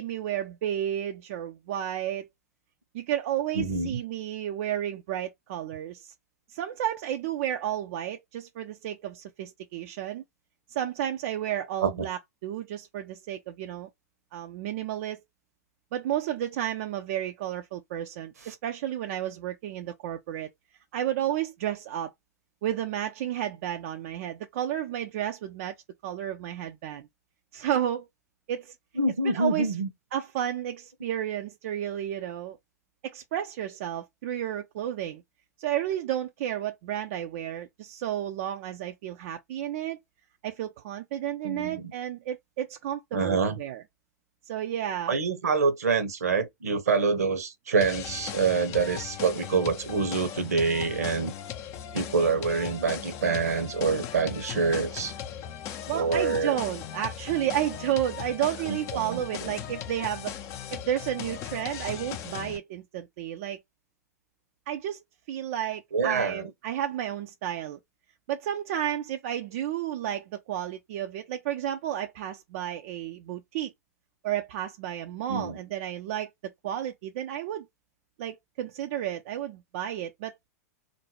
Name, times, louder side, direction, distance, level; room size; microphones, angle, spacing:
voice 1, 0.0-2.3 2.9-6.1 6.5-10.2 10.7-13.9 14.3-15.2 15.9-20.5 20.9-22.1 22.6-25.7 26.0-27.1 27.5-28.1 28.5-28.7 29.2-29.7 30.1-32.6 33.0-35.2 35.6-40.0 40.4-43.8 44.5-45.1 55.9-60.3 60.7-63.6 64.7-67.8 68.3-73.7 74.2-77.7 78.2-80.4, right 11 dB, 50° right, 0.5 m, -32 dB
voice 2, 3.5-4.0 11.8-12.1 18.4-18.5 29.0-29.9 41.4-41.9 43.1-43.6 45.1-51.3 51.9-55.1 55.9-56.6 58.6-59.5 65.9-66.5 75.3-75.6, right 4 dB, 70° right, 1.0 m, -26 dB
sound 1, 47.8-62.6, left 10 dB, 35° left, 0.6 m, -38 dB
3.9 x 2.6 x 3.0 m
figure-of-eight pair, 95°, 9 cm